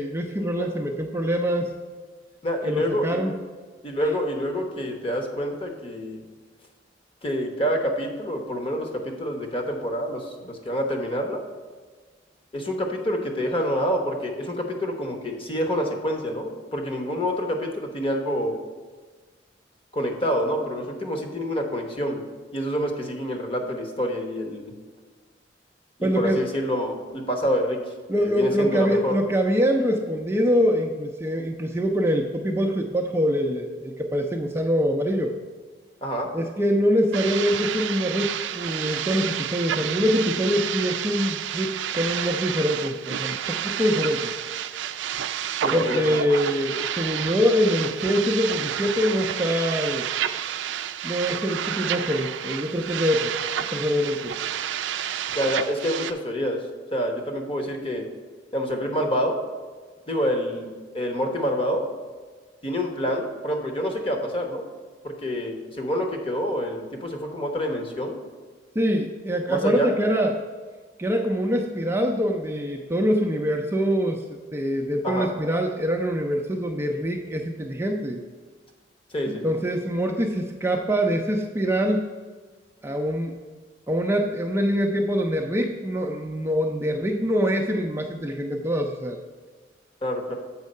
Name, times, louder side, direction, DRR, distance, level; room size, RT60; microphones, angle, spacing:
voice 1, 0.0-1.7 2.6-3.3 26.0-26.4 28.1-35.4 36.3-44.3 45.7-50.1 51.0-53.3 53.7-54.4 68.8-70.4 71.0-78.2 79.2-82.1 82.8-83.4 83.9-89.2, equal, 15° right, 2 dB, 0.4 m, -24 dB
voice 2, 2.4-3.2 3.8-6.2 7.2-11.4 12.5-18.6 19.9-24.7 26.0-27.8 28.2-29.2 36.0-36.3 45.6-46.2 55.3-56.6 56.9-58.1 58.5-59.4 60.1-61.8 62.6-64.6 65.0-68.2 69.5-69.9 75.0-75.3 79.1-79.6 90.0-90.3, equal, 30° left, 3 dB, 0.9 m, -27 dB
sound 1, 37.1-56.1, right 10 dB, 90° right, 0.3 m, -30 dB
7.2 x 4.7 x 5.3 m, 1.4 s
head